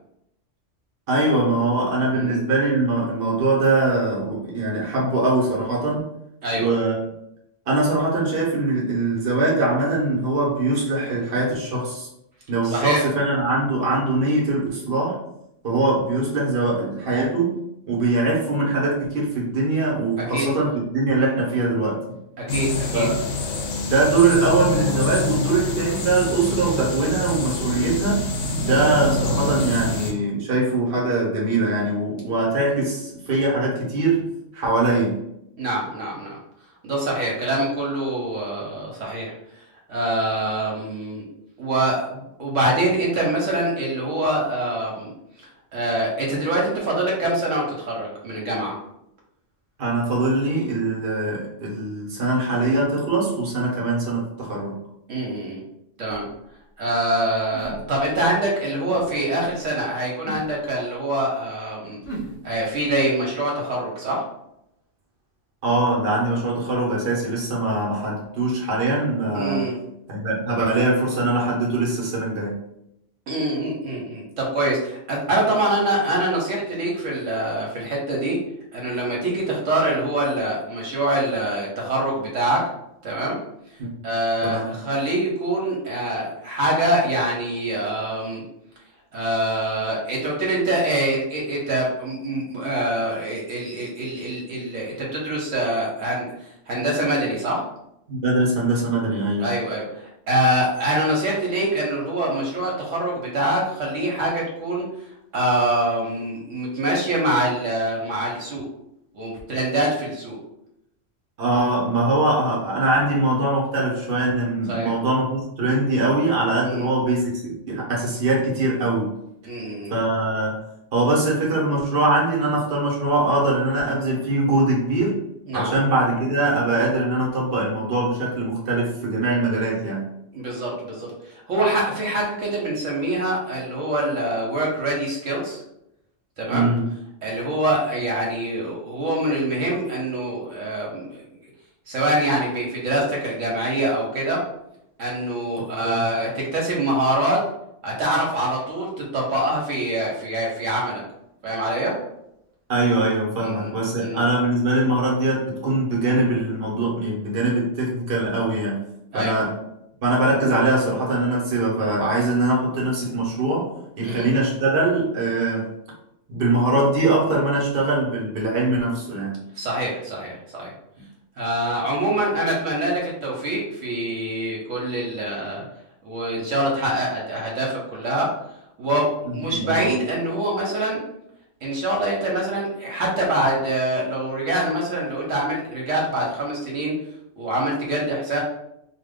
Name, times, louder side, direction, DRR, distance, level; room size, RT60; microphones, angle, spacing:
voice 1, 1.1-6.1 6.5-7.0 7.7-12.1 12.5-15.2 15.6-17.5 17.9-22.2 22.9-23.2 23.9-28.3 28.6-34.2 34.5-35.2 49.8-54.8 65.6-69.7 70.1-72.6 83.8-83.9 84.4-84.7 98.1-99.6 111.4-119.1 119.9-120.6 120.9-125.2 125.5-130.0 136.5-136.9 145.8-146.0 152.7-158.8 159.1-159.5 160.0-163.7 164.0-165.7 166.3-169.3 179.2-179.9, right 2 dB, 50° right, -3 dB, 1.0 m, -22 dB
voice 2, 6.4-6.7 12.7-13.0 20.3-20.5 22.4-23.1 28.6-28.9 35.6-36.4 36.8-39.3 39.9-41.2 41.6-45.1 45.7-48.7 55.1-55.6 56.0-56.3 56.8-62.0 62.4-64.2 69.3-69.7 73.3-78.4 78.7-82.7 83.0-83.4 84.0-88.4 89.1-96.3 96.7-97.6 99.4-104.9 105.3-108.6 109.1-110.4 114.7-114.9 116.6-116.9 119.4-119.9 125.5-125.8 130.3-135.6 136.4-136.7 137.2-141.2 141.9-144.4 145.0-147.4 147.8-151.0 151.4-152.0 153.4-153.7 154.0-154.2 159.1-159.4 164.0-164.3 169.5-170.7 171.4-175.6 176.0-178.3 178.8-181.0 181.6-186.9 187.4-188.4, right 1 dB, 75° right, -3 dB, 1.1 m, -24 dB
sound 1, 22.5-30.1, left 2 dB, 60° left, 0.7 m, -26 dB
sound 2, 56.1-56.3 57.5-58.2 58.9-59.0 60.3-60.5 62.0-62.4, right 2 dB, 5° right, 0.7 m, -34 dB
2.9 x 2.2 x 3.5 m, 0.80 s
omnidirectional pair, 1.3 m